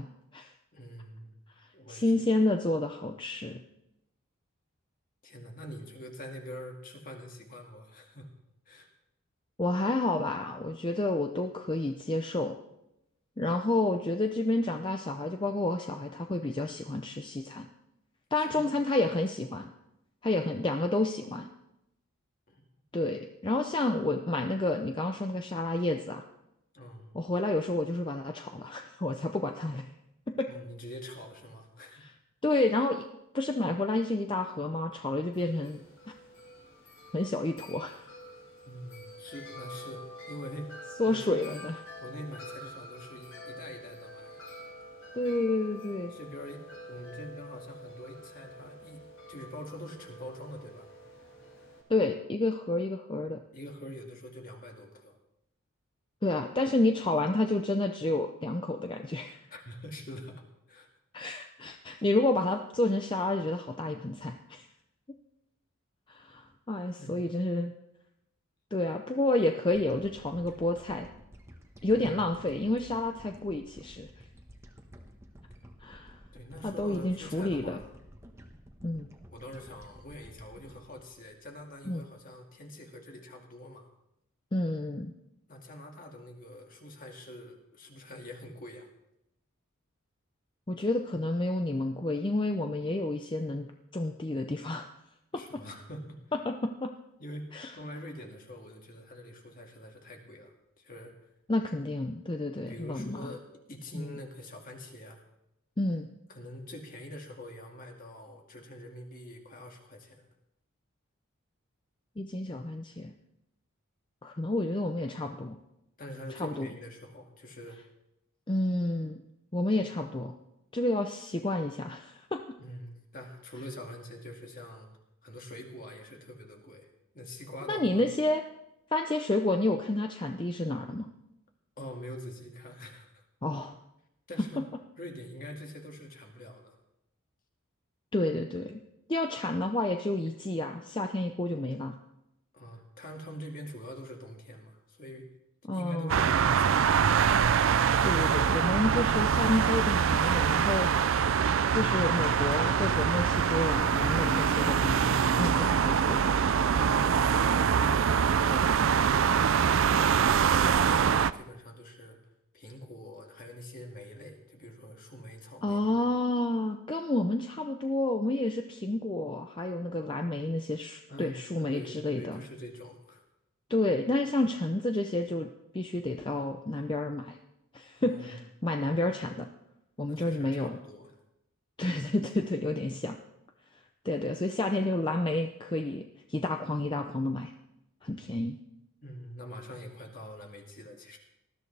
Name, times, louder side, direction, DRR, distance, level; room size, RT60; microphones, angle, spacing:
voice 1, 0.0-0.5 1.9-3.6 9.6-12.6 13.4-17.7 18.3-19.7 20.2-21.5 22.9-26.2 27.1-29.9 30.4-30.5 32.0-32.1 32.4-33.0 33.3-36.1 37.1-38.1 41.0-41.8 45.1-46.1 51.9-53.4 56.2-59.4 61.1-64.7 66.1-67.7 68.7-71.1 71.8-74.1 75.8-76.2 76.6-77.8 78.8-79.1 81.9-82.0 84.5-85.1 90.7-93.7 93.9-94.9 96.4-96.9 97.5-97.7 101.5-103.3 103.9-104.1 105.8-106.1 112.2-113.1 114.2-115.6 116.4-116.7 118.5-119.2 119.5-120.3 120.7-122.4 127.7-128.4 128.9-131.1 133.4-133.7 138.1-138.8 139.1-142.0 145.7-146.2 148.0-150.9 151.7-156.2 165.6-172.4 173.7-175.5 175.7-177.4 177.7-179.5 180.0-180.8 181.8-183.2 184.0-187.5 188.0-188.6, left 2 dB, 20° left, 5 dB, 0.6 m, -30 dB
voice 2, 0.7-1.3 1.7-2.1 5.2-8.4 8.7-8.9 18.4-18.8 22.5-22.7 26.7-27.1 30.5-32.1 38.7-40.7 41.0-41.5 42.0-44.4 46.1-49.0 49.3-50.9 53.5-55.2 59.5-60.9 67.0-67.2 70.4-70.5 71.9-72.3 76.3-77.9 79.3-83.9 85.5-88.9 95.3-96.2 97.2-101.2 102.7-105.2 106.3-110.3 116.0-117.8 122.6-124.9 125.2-128.1 131.8-133.2 134.3-134.6 135.0-136.8 142.5-145.4 145.7-147.2 156.7-157.2 157.7-162.2 162.5-166.1 171.1-173.2 178.0-178.3 180.1-181.1 189.0-191.2, left 1 dB, 40° left, 2 dB, 2.1 m, -45 dB
Wind chime, 35.3-51.8, equal, 65° left, 5.1 m, -47 dB
sound 1, 69.7-82.2, equal, 10° right, 1.2 m, -53 dB
sound 2, 146.1-161.3, right 7 dB, 65° right, 0.4 m, -24 dB
19.5 x 13.5 x 3.4 m, 0.84 s
head